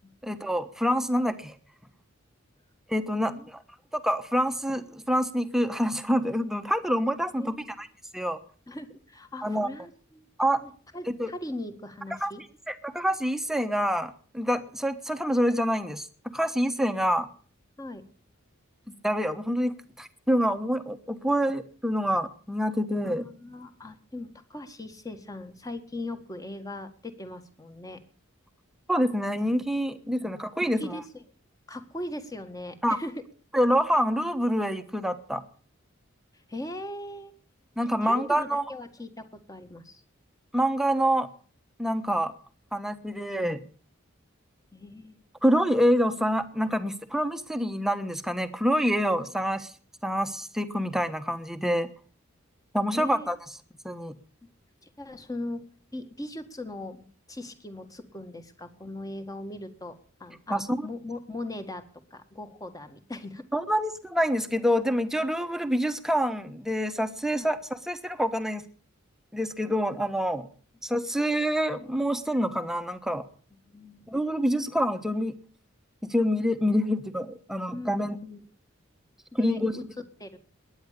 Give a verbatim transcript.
えっと、フランスなんだっけ。えっと、な、なとか、フランス、フランスに行く話なんだけど、タイトル思い出すの得意じゃないんですよ。あ、あの、フランス、あ、パリ、えっと、パリに行く話。高橋一生が、だ、それ、それ多分それじゃないんです。高橋一生が、はい。やべえよ、本当にタイトルが思い、お覚えるのが苦手あで、ーあ、でも高橋一生さん、最近よく映画出てますもんね。そうですね、人気ですよね。かっこいい人ですもん。気ですよ。かっこいいですよね。あ、で、ロハン、ルーブルへ行くだった。えー、なんかルーブルだ漫画の、けは聞いたことあります。漫画の、なんか、話で、えー、黒い絵をさ、なんかミス、これはミステリーになるんですかね。黒い絵を探し、探していくみたいな感じで、いや面白かったです、普通に。じゃあ、その美、美術の知識もつくんですか、この映画を見ると。あ、まあ、そあ、ん、モ、モモネだとか、ゴッホだみたいな。そんなに少ないんですけど、でも一応ルーブル美術館で撮影さ、撮影してるかわかんないんですですけど、あの、撮影もしてんのかななんか、ルーブル美術館は一応見、一応見れ、見れるっていうか、あの、画面、うん、スクリーンに映越しで、ってる。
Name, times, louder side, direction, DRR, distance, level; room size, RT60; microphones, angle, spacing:
voice 1, 0.2-1.5 2.9-3.3 3.9-7.9 8.1-8.4 9.4-9.7 10.4-10.6 11.2-11.3 12.2-12.3 12.7-17.3 19.0-23.3 28.9-31.0 32.8-33.0 33.5-35.4 37.8-38.6 40.5-41.3 41.8-42.3 42.7-43.6 45.4-49.7 50.0-51.9 52.7-53.3 53.8-54.1 60.5-60.9 63.5-68.6 69.3-70.5 70.8-73.2 74.1-75.3 76.0-78.2 79.3-79.7, equal, ahead, 9 dB, 1.1 m, -26 dB
voice 2, 7.3-7.7 8.7-10.2 10.6-12.4 17.8-18.1 23.0-28.0 30.0-30.3 30.7-31.0 31.7-33.1 36.5-37.3 38.0-40.0 44.7-45.2 52.9-53.3 54.8-55.7 55.9-61.8 62.1-63.4 67.3-67.5 73.6-74.1 77.7-78.4 79.3-79.8 80.2-80.4, left 1 dB, 15° left, 8 dB, 1.7 m, -39 dB
20.0 x 10.0 x 6.7 m, 0.42 s
head